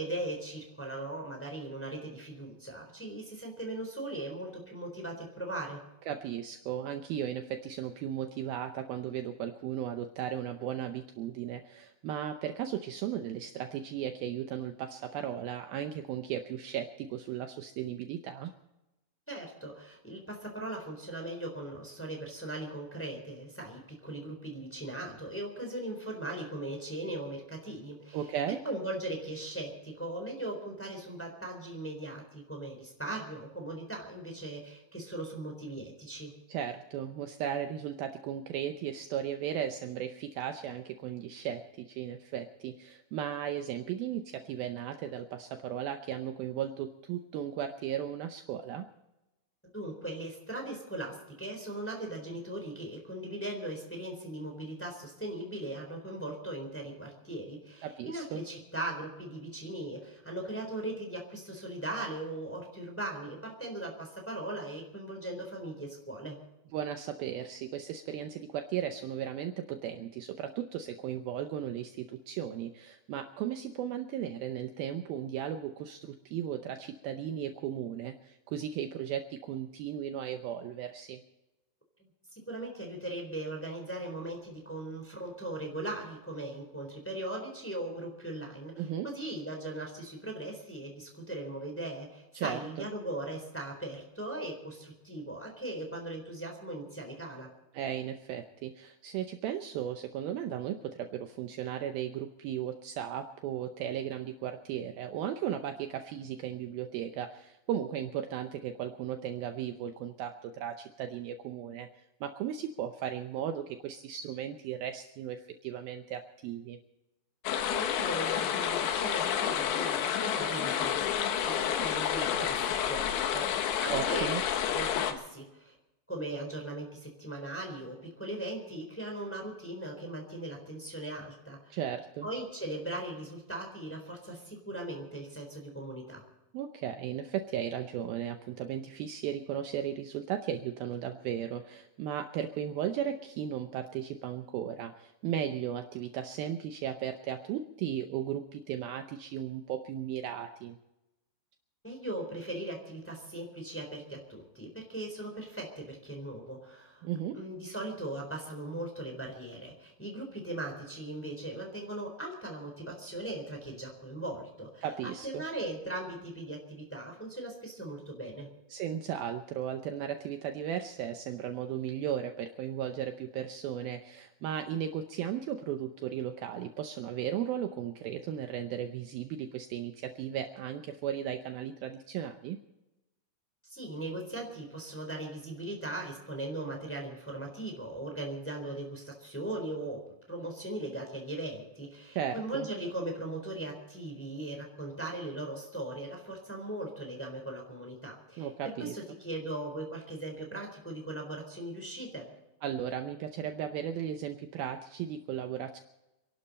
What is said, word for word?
idee circolano magari in una rete di fiducia, ci si sente meno soli e molto più motivati a provare. Capisco, anch'io in effetti sono più motivata quando vedo qualcuno adottare una buona abitudine, ma per caso ci sono delle strategie che aiutano il passaparola anche con chi è più scettico sulla sostenibilità? Certo, il passaparola funziona meglio con storie personali concrete, sai, piccoli gruppi di vicinato e occasioni informali come cene o mercatini. Ok? Per coinvolgere chi è scettico, meglio puntare su vantaggi immediati come risparmio o comodità invece che solo su motivi etici. Certo, mostrare risultati concreti e storie vere sembra efficace anche con gli scettici, in effetti, ma hai esempi di iniziative nate dal passaparola che hanno coinvolto tutto un quartiere o una scuola? Dunque, le strade scolastiche sono nate da genitori che, condividendo esperienze di mobilità sostenibile, hanno coinvolto interi quartieri. In altre Capisco. città, gruppi di vicini hanno creato reti di acquisto solidale o orti urbani, partendo dal passaparola e coinvolgendo famiglie e scuole. Buona a sapersi, queste esperienze di quartiere sono veramente potenti, soprattutto se coinvolgono le istituzioni, ma come si può mantenere nel tempo un dialogo costruttivo tra cittadini e comune, così che i progetti continuino a evolversi? Sicuramente aiuterebbe organizzare momenti di confronto regolari, come incontri periodici o gruppi online, Mhm. così da aggiornarsi sui progressi e discutere nuove idee. Sai, il Certo. dialogo resta aperto e costruttivo, anche quando l'entusiasmo iniziale cala. Eh, in effetti, se ci penso, secondo me da noi potrebbero funzionare dei gruppi WhatsApp o Telegram di quartiere o anche una bacheca fisica in biblioteca. Comunque è importante che qualcuno tenga vivo il contatto tra cittadini e comune, ma come si può fare in modo che questi strumenti restino effettivamente attivi? Innanzitutto la comunicazione attiva e la condivisione di progressi e condividere successo e Ottimo. appuntamenti fissi, come aggiornamenti settimanali o piccoli eventi, creano una routine che mantiene l'attenzione alta. Certo. Poi celebrare i risultati rafforza sicuramente il senso di comunità. Okay, in effetti hai ragione, appuntamenti fissi e riconoscere i risultati aiutano davvero, ma per coinvolgere chi non partecipa ancora, meglio attività semplici e aperte a tutti o gruppi tematici un po' più mirati? Meglio preferire attività semplici e aperte a tutti, perché sono perfette per chi è nuovo. Mh-mh. Mm, Di solito abbassano molto le barriere. I gruppi tematici invece mantengono alta la motivazione tra chi è già coinvolto. Capisco. Alternare entrambi i tipi di attività funziona spesso molto bene. Senz'altro, alternare attività diverse sembra il modo migliore per coinvolgere più persone, ma i negozianti o produttori locali possono avere un ruolo concreto nel rendere visibili queste iniziative anche fuori dai canali tradizionali? Sì, i negozianti possono dare visibilità esponendo materiale informativo, organizzando degustazioni o promozioni legate agli eventi. Certo. Coinvolgerli come promotori attivi e raccontare le loro storie rafforza molto il legame con la comunità. Ho Per questo ti capito. chiedo, vuoi qualche esempio pratico di collaborazioni riuscite? Allora, mi piacerebbe avere degli esempi pratici di collaborazione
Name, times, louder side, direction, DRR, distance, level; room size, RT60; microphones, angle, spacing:
voice 1, 0.0-5.8 19.3-28.2 28.5-36.3 49.7-66.4 82.0-97.5 117.7-124.3 124.7-125.7 126.1-131.8 132.2-136.2 151.8-157.0 157.3-168.5 183.6-190.0 190.3-202.2, right 1 dB, 5° left, 2 dB, 2.9 m, -39 dB
voice 2, 6.1-18.5 28.1-28.6 36.5-48.9 57.8-58.4 66.7-81.2 88.8-89.1 92.3-92.6 97.7-116.8 123.9-124.4 131.7-132.3 136.5-150.8 157.0-157.4 164.8-165.4 168.7-182.6 192.2-192.7 198.4-199.0 202.6-205.8, right 10 dB, 85° right, 6 dB, 2.1 m, -36 dB
sound 1, 117.5-125.1, left 9 dB, 75° left, 3.3 m, -30 dB
29.0 x 11.5 x 4.2 m, 0.98 s
omnidirectional pair, 5.3 m